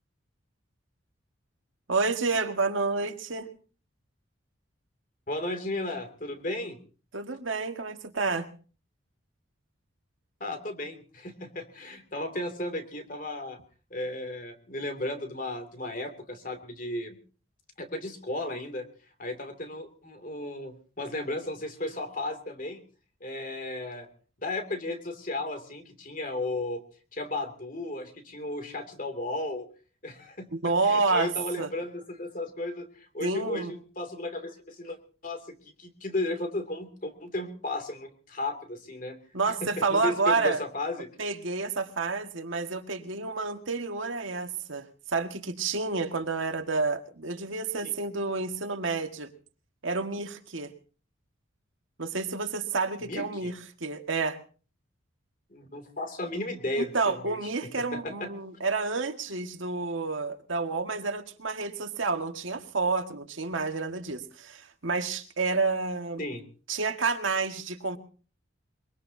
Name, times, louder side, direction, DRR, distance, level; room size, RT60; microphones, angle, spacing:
voice 1, 1.9-3.5 7.1-8.5 30.5-31.3 31.6-31.7 33.2-33.7 39.3-40.6 41.2-49.3 49.8-50.7 52.0-53.5 53.8-54.4 56.8-66.2 66.7-68.0, right 4 dB, 75° right, 6 dB, 1.8 m, -29 dB
voice 2, 5.3-6.8 10.4-13.6 13.9-17.2 17.8-18.9 19.2-22.8 23.2-24.1 24.4-26.8 27.1-29.7 30.0-35.0 35.2-39.2 39.5-41.1 47.8-47.9 53.0-53.5 55.5-57.4 57.8-58.3 66.2-66.4, left 1 dB, 40° left, 7 dB, 2.6 m, -34 dB
23.0 x 22.5 x 2.8 m, 0.38 s
head